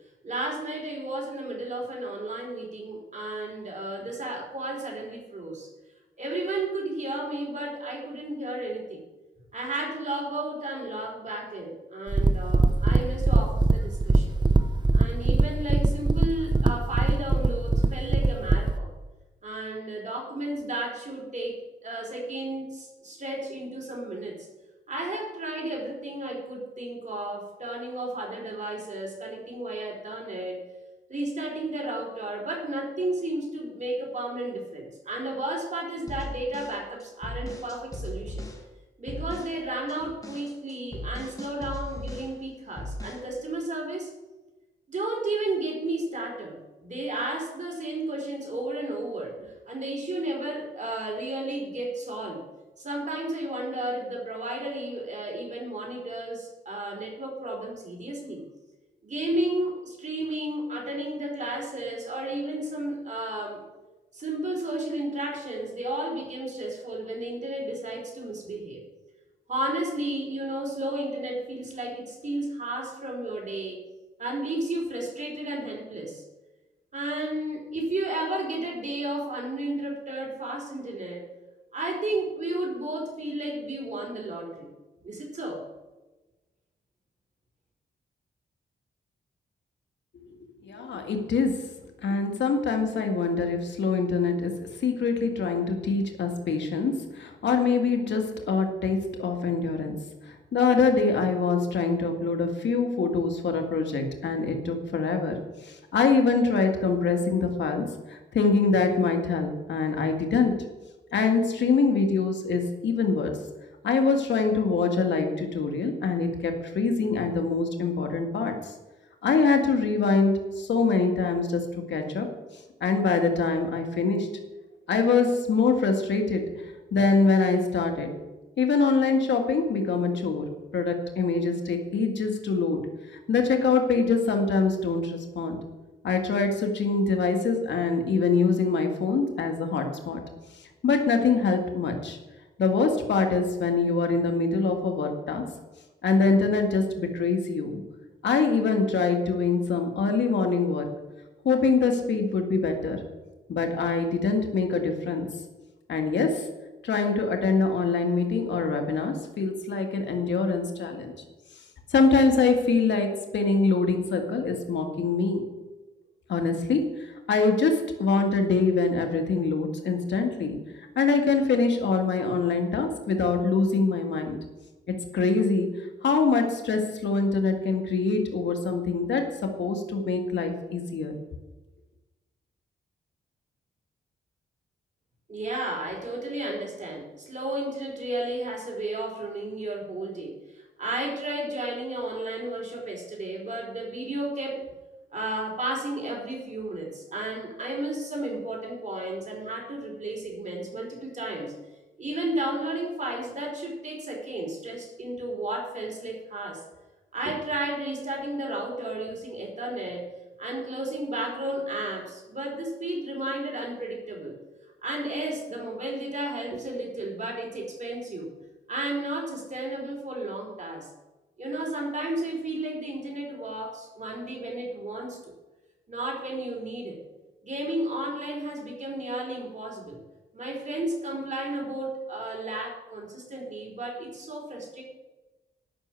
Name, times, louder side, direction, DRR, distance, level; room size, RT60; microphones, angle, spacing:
voice 1, 0.2-5.7 6.2-9.0 9.5-14.3 14.9-18.9 19.4-21.5 21.8-24.5 24.9-30.6 31.1-38.5 39.0-44.1 44.9-52.4 52.8-58.4 59.0-63.6 64.1-68.8 69.5-73.8 74.2-76.2 76.9-81.2 81.7-84.7 85.0-85.6 185.3-194.6 195.1-201.5 202.0-206.6 207.1-210.1 210.4-214.4 214.8-218.3 218.7-220.9 221.4-225.3 225.9-227.0 227.4-230.0 230.3-234.8, right 1 dB, 40° right, 0 dB, 5.0 m, -33 dB
sound 1, 12.1-18.8, right 3 dB, 25° right, 0.7 m, -22 dB
sound 2, 36.1-38.6 39.1-39.6 39.9-42.4 42.8-43.3, left 1 dB, 20° left, 5.0 m, -38 dB
voice 2, 90.6-91.7 92.0-100.0 100.3-105.4 105.6-110.6 111.1-113.4 113.8-118.7 119.2-122.3 122.8-124.3 124.9-126.5 126.9-128.1 128.6-132.8 133.1-135.6 136.0-140.2 140.8-142.2 142.6-145.4 146.0-147.8 148.2-150.9 151.4-153.0 153.5-155.3 155.9-156.5 156.8-161.1 161.9-165.4 166.3-174.4 175.1-175.7 176.0-181.1, left 4 dB, 80° left, 4 dB, 2.0 m, -24 dB
11.5 x 6.5 x 9.1 m, 1.1 s
cardioid pair, 65°, 18 cm